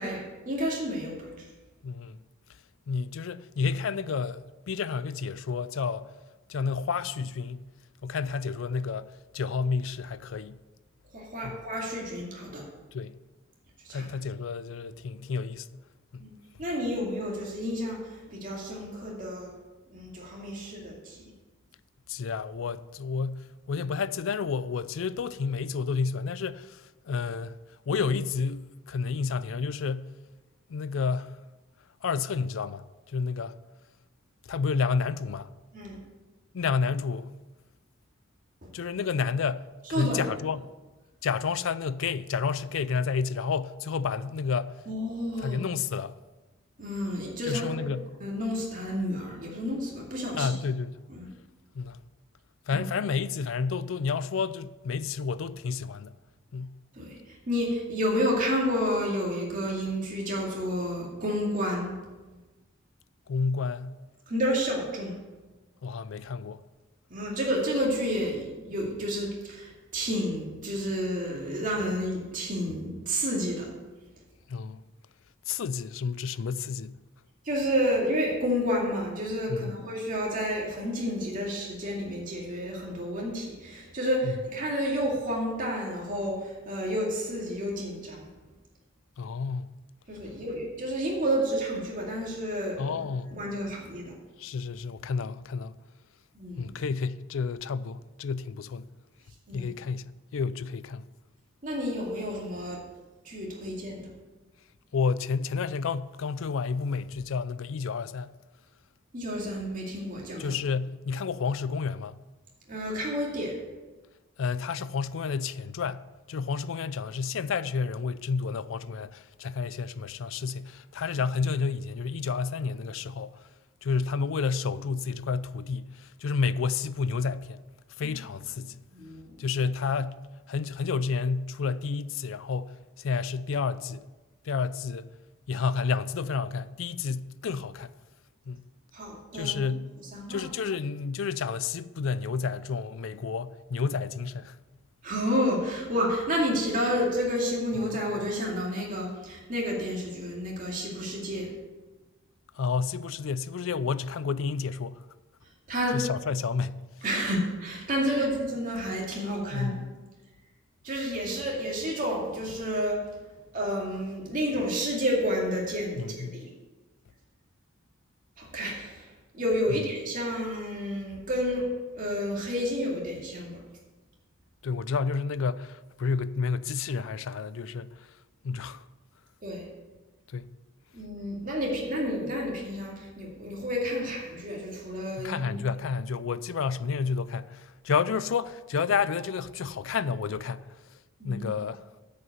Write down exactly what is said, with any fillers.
应该是没有本质。嗯，你就是你可以看那个 B 站上有一个解说叫叫那个花絮君，我看他解说的那个九号密室还可以。花花花絮君，好的。对，他他解说的就是挺挺有意思的。嗯，那你有没有就是印象比较深刻的嗯九号密室的题？题啊，我我我也不太记得，但是我我其实都挺每一集我都挺喜欢，但是嗯、呃，我有一集可能印象挺深，就是那个二册你知道吗？就是那个他不是两个男主嘛？嗯。那两个男主就是那个男的，就是假装假装是他那个 gay， 假装是 gay 跟他在一起，然后最后把那个他给弄死了。嗯，就是说那个弄死他的女儿，也不是弄死吧，不小心。啊，对对对。嗯，反正反正每一集反正都都你要说就每一集其实我都挺喜欢的。嗯。对，你有没有看过有一个英剧叫做《公关》？公关。有点小众。我好像没看过。嗯，这个这个剧也有，就是挺就是让人挺刺激的。哦，刺激什么？这什么刺激？就是因为公关嘛，就是可能会需要在很紧急的时间里面解决很多问题，就是看着又荒诞，然后呃又刺激又紧张。哦。就是有就是英国的职场剧吧，但是公关这个行业的。是是是，我看到了看到了。嗯，可以可以，这个差不多，这个挺不错的，你可以看一下，又有剧可以看了。那你有没有什么剧推荐的？我前前段时间刚刚追完一部美剧，叫那个《一九二三》。一九二三没听过，叫。就是你看过《黄石公园》吗？呃，看过一点。呃，它是《黄石公园》的前传，就是《黄石公园》讲的是现在这些人为争夺那黄石公园展开一些什么什么事情。它是讲很久很久以前，就是一九二三年那个时候。就是他们为了守住自己这块土地，就是美国西部牛仔片，非常刺激。就是他很很久之前出了第一季，然后现在是第二季，第二季也很好看，两季都非常好看，第一季更好看。嗯，好，就是就是就是就是讲了西部的牛仔这种美国牛仔精神。哦，哇，那你提到这个西部牛仔，我就想到那个那个电视剧，那个《西部世界》。哦，西部世界，西部世界我只看过电影解说，他小帅小美。但这个剧真的还挺好看，就是也是也是一种就是嗯另一种世界观的建建立，好看，有有一点像跟呃黑镜有一点像吧。对，我知道，就是那个不是有个里面有个机器人还是啥的，就是你知道。对。对。嗯，那你平那你那你平常你你会不会看韩剧啊？就除了看韩剧啊，看韩剧，我基本上什么电视剧都看，只要就是说，只要大家觉得这个剧好看的，我就看。那个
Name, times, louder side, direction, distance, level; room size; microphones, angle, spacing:
voice 1, 0.0-1.5 11.1-12.7 13.8-14.1 16.2-16.3 16.6-19.5 19.9-21.3 35.7-36.0 39.9-40.2 44.9-45.6 46.8-47.7 48.2-50.5 51.1-51.3 52.7-52.8 56.9-61.9 64.3-65.1 67.1-73.7 77.4-88.3 90.1-93.0 93.3-94.1 96.3-96.7 99.5-99.7 101.6-102.8 103.2-104.0 109.1-110.6 112.7-113.6 128.0-128.2 128.9-129.4 138.9-139.7 140.1-140.5 145.0-151.5 155.7-156.0 157.0-159.7 160.8-163.0 163.5-166.5 168.4-173.6 179.4-179.7 180.9-185.6 191.2-191.4, equal, 40° right, 2.2 m, -30 dB
voice 2, 1.8-2.2 2.9-6.1 6.5-7.6 8.0-9.1 9.3-10.6 11.4-11.6 12.9-13.1 13.9-15.7 16.1-16.3 22.1-26.8 27.1-27.6 27.9-28.6 28.9-30.1 30.7-31.3 32.0-32.8 33.1-33.6 34.5-35.5 36.5-37.3 38.7-40.7 41.2-44.7 45.4-46.1 47.5-48.1 50.4-51.0 51.8-52.0 52.7-56.1 56.5-56.7 63.3-63.9 65.8-66.6 74.5-74.8 75.5-77.0 79.5-79.7 84.2-84.3 89.2-89.7 92.8-93.3 94.4-95.7 96.6-98.9 99.5-101.1 104.9-108.3 110.4-112.2 114.4-123.3 123.8-127.6 128.0-128.7 129.4-130.2 130.5-134.0 134.5-135.1 135.5-137.9 138.5-138.7 139.3-139.9 140.3-144.5 152.6-155.0 155.9-156.8 159.5-159.9 166.0-166.5 174.6-177.9 178.4-178.8 180.3-180.5 185.2-190.6 191.2-191.8, left 5 dB, 70° left, 0.4 m, -30 dB
9.4 x 5.5 x 7.8 m
head